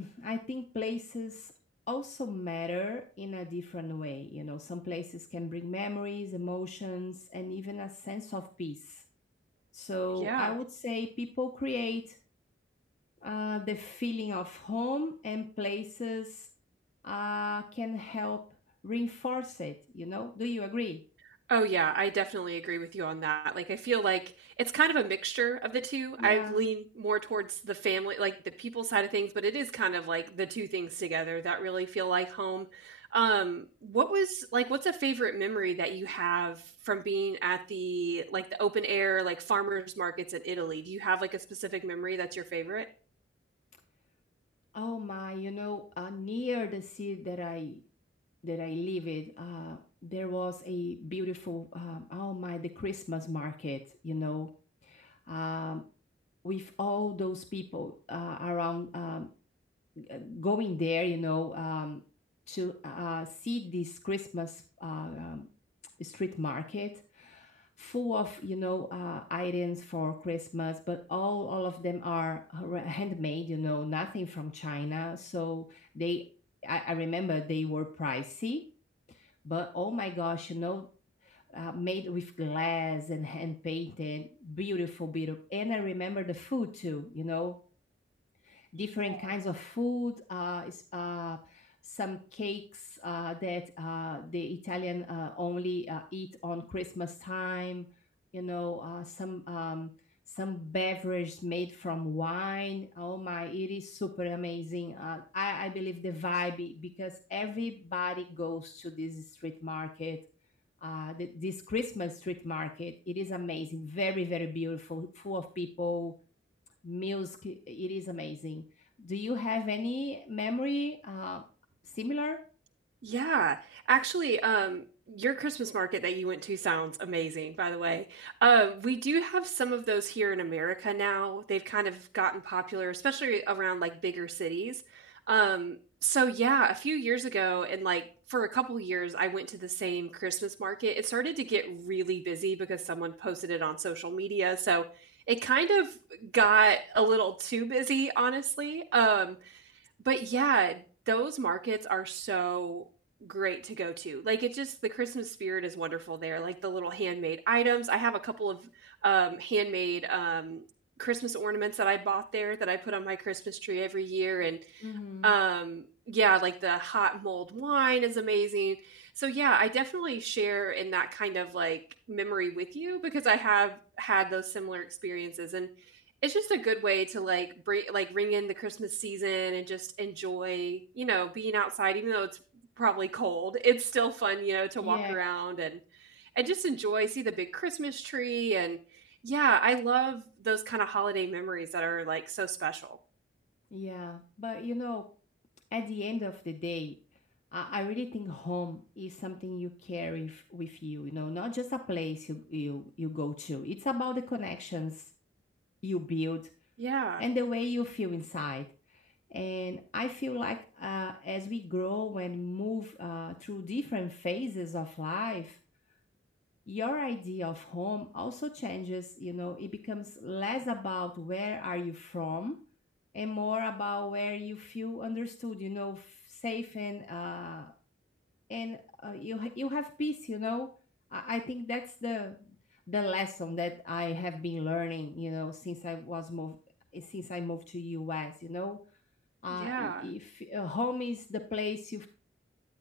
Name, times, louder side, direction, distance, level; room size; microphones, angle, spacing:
voice 1, 0.0-1.5 1.9-9.0 9.7-12.2 13.2-16.5 17.0-18.4 18.8-21.0 26.2-26.6 44.7-47.8 48.4-54.5 54.8-55.8 56.4-59.3 60.0-62.0 62.5-65.5 66.0-76.2 76.6-78.6 79.1-80.9 81.2-87.6 88.4-97.9 98.3-99.9 100.3-110.2 110.8-116.1 116.8-118.6 119.0-121.4 121.9-122.4 164.8-165.3 184.8-185.1 193.7-195.0 195.7-197.0 197.5-205.0 205.8-206.4 207.2-208.7 208.9-215.6 216.7-222.6 223.1-227.7 228.5-230.7 231.1-232.4 232.9-236.6 236.9-238.8 239.4-242.1, left 3 dB, 40° left, 0.4 m, -35 dB
voice 2, 10.2-10.5 21.5-42.8 89.1-89.3 123.0-149.7 150.0-152.8 153.2-160.6 161.0-164.9 165.2-171.8 172.1-182.3 182.8-193.0 206.8-207.2 239.5-240.1, right 6 dB, 60° right, 0.3 m, -30 dB
9.6 x 8.9 x 2.2 m
head